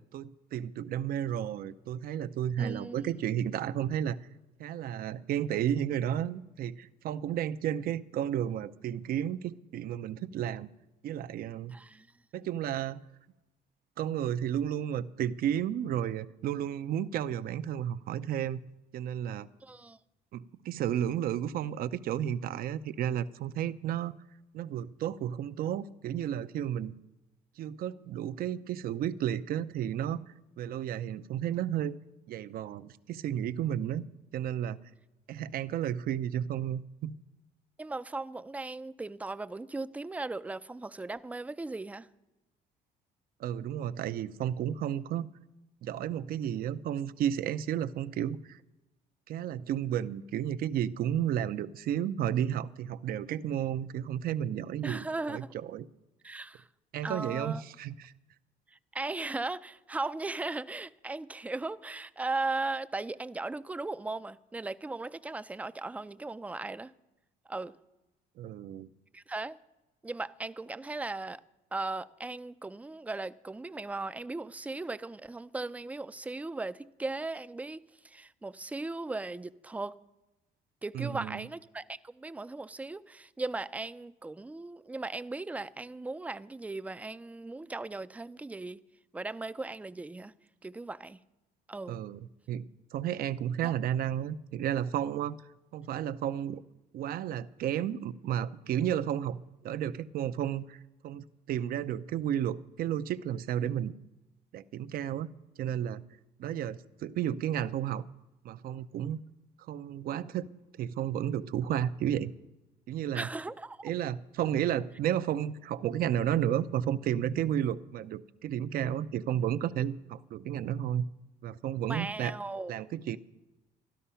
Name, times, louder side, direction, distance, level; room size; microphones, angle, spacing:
voice 1, 0.1-4.2 4.6-10.7 11.0-11.8 12.3-13.0 14.0-18.6 18.9-19.5 20.3-24.1 24.5-27.0 27.6-30.2 30.6-31.9 32.3-34.1 34.3-34.8 35.3-37.1 43.4-45.3 45.8-48.6 49.3-55.9 56.9-58.1 68.4-68.9 80.9-81.4 91.9-92.6 92.9-95.4 95.7-96.6 96.9-99.4 99.6-103.9 104.5-105.3 105.6-106.0 106.4-108.0 108.4-109.2 109.7-110.5 110.8-112.3 112.9-113.3 113.8-121.0 121.4-122.4 122.7-123.2, right 10 dB, 60° right, 0.5 m, -32 dB
voice 2, 2.6-3.1 11.7-12.1 19.6-20.0 37.8-42.1 54.8-55.5 56.2-56.7 57.0-57.6 58.7-66.9 67.5-67.8 69.1-69.6 70.0-71.4 71.7-80.0 80.8-88.8 89.1-90.4 90.6-91.2 91.7-92.0 93.6-93.7 113.1-113.9 121.9-122.7, right 3 dB, 10° right, 0.4 m, -37 dB
13.0 x 12.5 x 5.6 m
cardioid pair, 110°, 17 cm